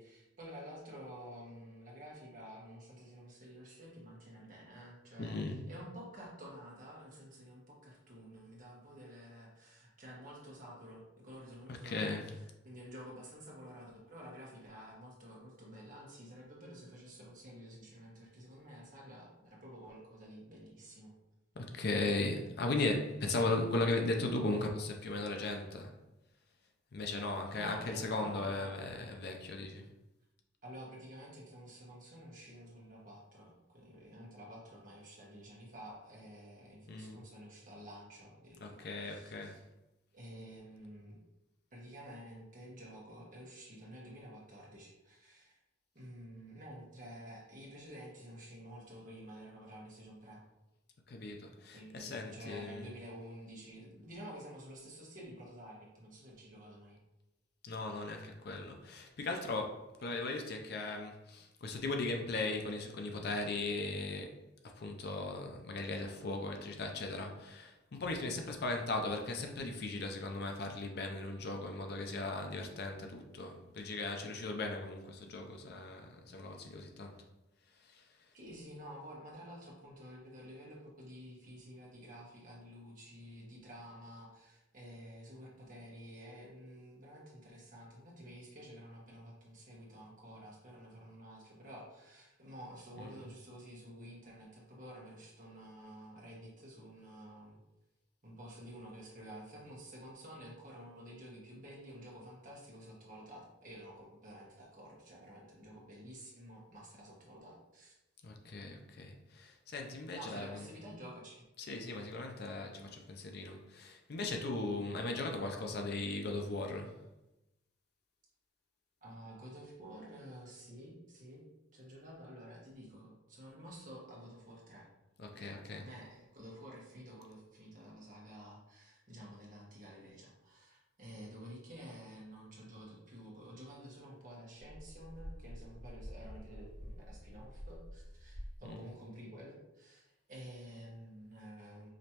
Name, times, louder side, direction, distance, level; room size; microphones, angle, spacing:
voice 1, 0.0-21.1 27.5-28.8 30.6-39.7 40.1-41.2 41.7-45.6 45.9-50.4 51.7-57.0 60.0-60.1 78.3-97.6 98.2-107.9 110.1-111.4 119.0-121.5 121.7-124.9 125.3-141.9, equal, 40° right, 1.3 m, -51 dB
voice 2, 5.2-5.6 11.7-12.3 21.6-25.9 26.9-29.8 36.9-37.2 38.6-39.6 51.1-52.9 57.6-64.3 64.8-77.2 92.9-93.1 108.2-110.7 111.6-116.9 125.2-125.9 138.6-138.8, left 2 dB, 55° left, 0.5 m, -37 dB
sound 1, 134.6-138.6, equal, 35° left, 1.5 m, -48 dB
5.0 x 3.1 x 2.9 m
head